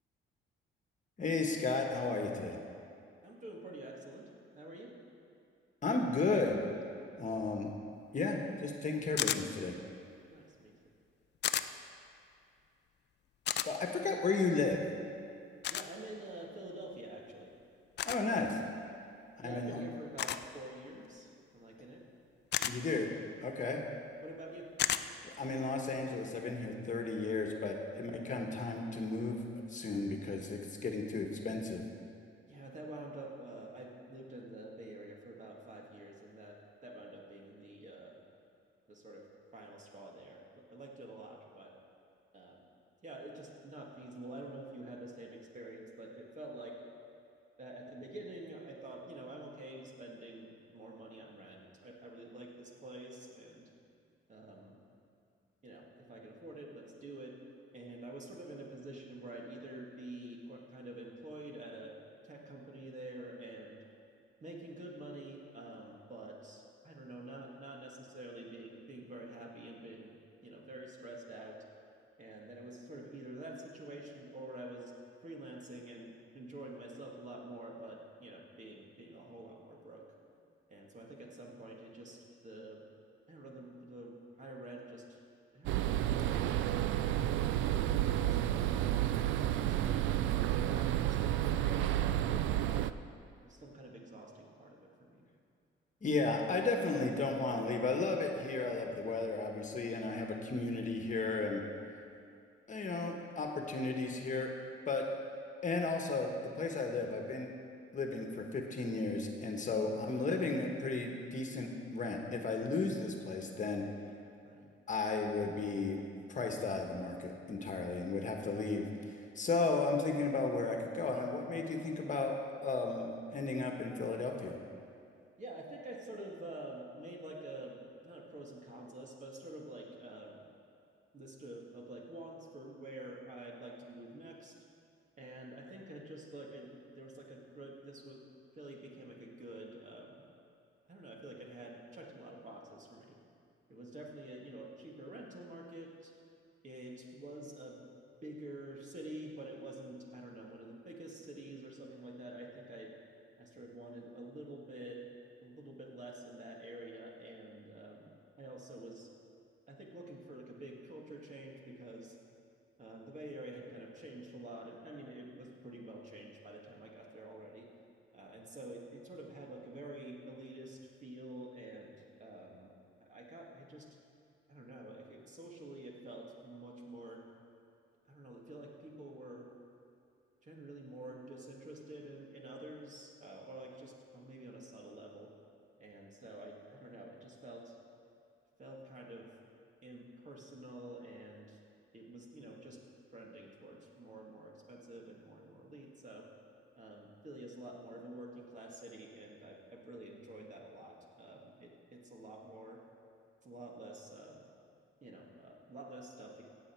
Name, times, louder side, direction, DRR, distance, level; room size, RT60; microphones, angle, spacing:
voice 1, 1.2-2.6 5.8-6.6 7.2-7.7 8.1-9.7 13.6-14.8 18.0-18.6 19.4-19.8 22.7-23.1 23.4-23.8 25.2-31.8 96.0-101.6 102.7-104.5 104.9-105.0 105.6-107.5 107.9-113.8 114.9-116.0 116.3-122.3 122.6-124.6, left 3 dB, 40° left, 3 dB, 1.4 m, -34 dB
voice 2, 3.2-4.2 4.5-4.9 10.3-10.7 15.7-17.5 19.4-22.0 24.2-24.7 28.0-28.6 32.5-36.6 36.8-38.2 38.9-39.3 39.5-40.4 40.7-41.7 42.3-42.6 43.0-46.7 47.6-53.7 54.3-54.8 55.6-55.8 56.1-57.3 57.7-61.9 62.2-63.8 64.4-70.1 70.4-71.6 72.2-74.9 75.2-80.0 80.7-82.2 82.4-82.8 83.3-85.2 85.5-86.4 89.5-92.1 92.6-93.0 93.4-95.3 110.0-110.2 114.4-114.7 125.4-130.4 131.1-134.5 135.2-136.7 137.0-138.2 138.5-140.2 140.9-143.2 143.7-146.1 146.6-147.8 148.2-152.9 153.4-155.0 155.4-159.1 159.7-162.1 162.8-167.7 168.1-172.7 173.0-173.9 174.5-177.2 178.1-179.4 180.4-185.3 185.8-187.8 188.6-189.3 189.8-191.6 191.9-192.8 193.1-196.2 196.8-202.8 203.4-204.5 205.0-206.4, right 1 dB, 40° right, -1 dB, 2.2 m, -48 dB
sound 1, 9.2-9.4 11.4-11.7 13.5-13.7 15.6-15.9 18.0-18.2 20.2-20.5 22.5-22.7 24.8-25.0, left 11 dB, 60° left, 0.5 m, -32 dB
sound 2, 85.7-92.9, right 12 dB, 90° right, 0.4 m, -31 dB
17.0 x 7.8 x 4.6 m, 2.4 s
cardioid pair, 90°, 20 cm